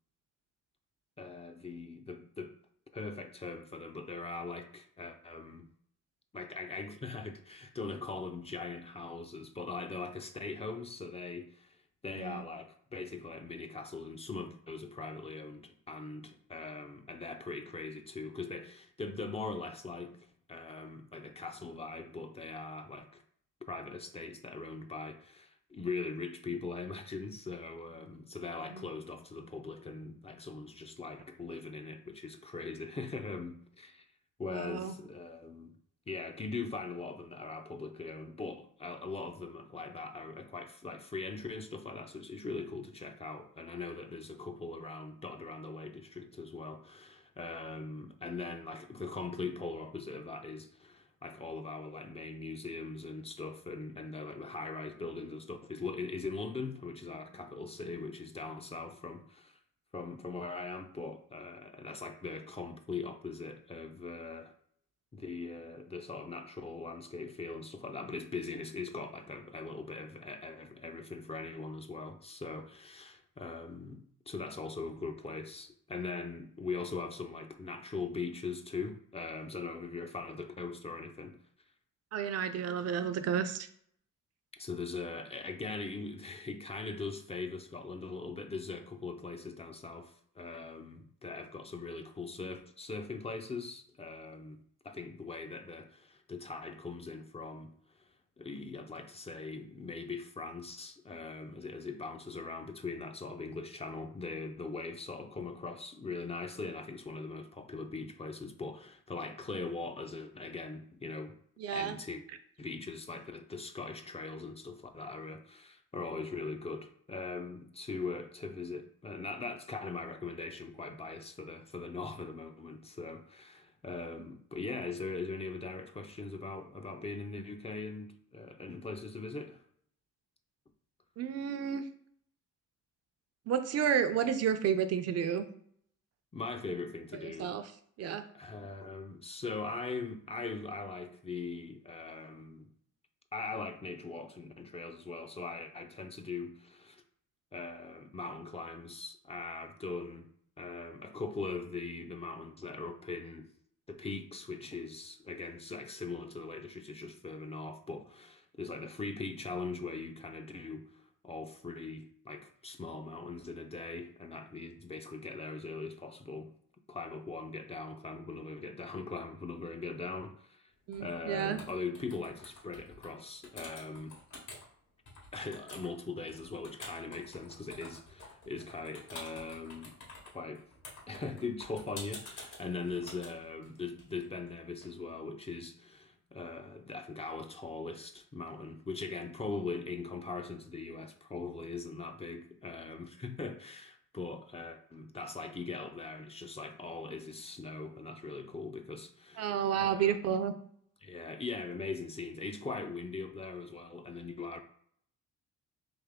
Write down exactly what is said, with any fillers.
uh, the the the perfect term for them, but there are like uh, um like I, I, I don't want to call them giant houses, but like they're like estate homes, so they they are Mm. like basically like mini castles, and some of those are privately owned, and um and they're pretty crazy too because they they're, they're more or less like um like the castle vibe, but they are like private estates that are owned by really rich people, I imagine. So um so they're like Mm. closed off to the public, and like someone's just like living in it, which is crazy. Um, Whereas, Wow. um, yeah, you do find a lot of them that are publicly owned, but a, a lot of them like that are, are quite like free entry and stuff like that. So it's, it's really cool to check out. And I know that there's a couple around dotted around the Lake District as well. Um, and then like the complete polar opposite of that is like all of our like main museums and stuff, and and they're like the high rise buildings and stuff is is in London, which is our capital city, which is down south from from from where I am, but uh, that's like the complete opposite of uh, the uh, the sort of natural landscape feel and stuff like that. But it's busy, and it's, it's got like a, a little bit of e- everything for anyone as well. So um, so that's also a good place. And then we also have some like natural beaches too. Um, so I don't know if you're a fan of the coast or anything. Oh, you know, I do. I love it. I love the coast. So there's a again, it, it kind of does favour Scotland a little bit. There's a couple of places down south um, that have got some really cool surf surfing places. Um, I think the way that the the tide comes in from, I'd like to say maybe France, um, as it as it bounces around between that sort of English Channel, the the waves sort of come across really nicely, and I think it's one of the most popular beach places. But for like clear waters and again, you know, Yeah. empty beaches like the, the Scottish trails and stuff like that are uh, are always really good um, to uh, to visit, and that that's kind of my recommendation. I'm quite biased for the for the north at the moment, so. Um, but yeah, is there is there any other direct questions about about being in the U K and uh, and places to visit? Mm, what's your what is your favorite thing to do My favorite thing to for do. yourself? Yeah. Um, so I'm I I like the um, I, I like nature walks and, and trails as well. So I I tend to do uh, mountain climbs. I've done um, a couple of the the mountains that are up in the peaks, which is again like similar to the Lake District, it's just further north. But there's like the Three Peak Challenge where you kind of do all three like small mountains in a day, and that you basically get there as early as possible. Climb up one, get down, climb up another, get down, climb up another, and get down. Mm, yeah. Um, although people like to spread it across um, multiple days as well, which kind of makes sense because it is it is quite um, quite tough on you. And then there's uh, there's, there's Ben Nevis as well, which is uh, I think our tallest mountain, which again probably in comparison to the U S probably isn't that big. Um, but um, that's like you get up there and it's just like all it is is snow, and that's really cool because Oh, wow, um, beautiful. yeah, yeah, amazing scenes. It's quite windy up there as well, and then you are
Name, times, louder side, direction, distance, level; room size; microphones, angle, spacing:
voice 1, 1.2-2.5 2.9-5.7 6.3-11.8 12.0-23.2 23.7-34.1 34.4-35.7 36.1-59.6 59.9-64.5 65.1-81.4 84.6-111.4 111.7-112.2 112.6-129.6 136.3-137.6 138.3-142.7 143.3-147.0 147.5-150.3 150.6-153.5 153.9-166.5 166.9-170.7 171.0-174.2 175.3-180.0 180.3-180.6 181.1-200.2 201.0-204.6, left 4 dB, 20° left, 0.4 m, -41 dB
voice 2, 34.5-34.9 82.1-83.7 111.6-112.0 131.2-131.9 133.5-135.5 137.2-137.6 138.0-138.2 170.9-171.6 199.4-200.5, right 8 dB, 55° right, 0.5 m, -31 dB
sound 1, 170.9-171.1 171.4-173.1 173.4-174.6 175.1-184.8, left 3 dB, 75° left, 1.7 m, -48 dB
3.5 x 2.9 x 3.6 m
cardioid pair, 90°, 30 cm